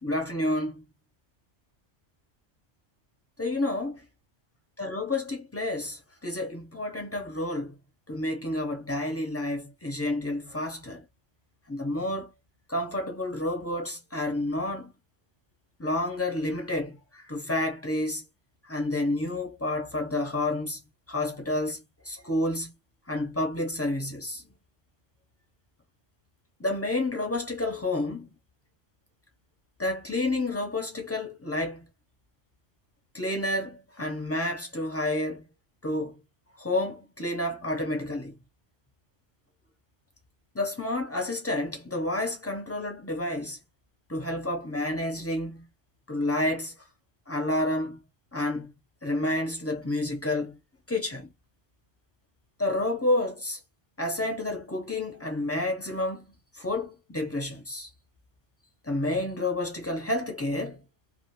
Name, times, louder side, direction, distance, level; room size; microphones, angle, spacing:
voice 1, 0.0-0.8 3.4-4.0 4.8-7.7 8.1-11.1 11.7-12.3 12.7-14.9 15.8-18.2 18.7-20.8 21.1-22.7 23.1-24.4 26.6-28.3 29.8-31.9 33.1-35.5 35.8-36.1 36.6-38.4 40.5-43.6 44.1-45.7 46.1-46.7 47.3-48.0 48.3-48.7 49.0-50.6 50.9-51.3 52.6-53.6 54.0-57.9 58.8-60.8, left 1 dB, 15° left, 0.7 m, -30 dB
2.5 x 2.5 x 3.0 m
omnidirectional pair, 1.2 m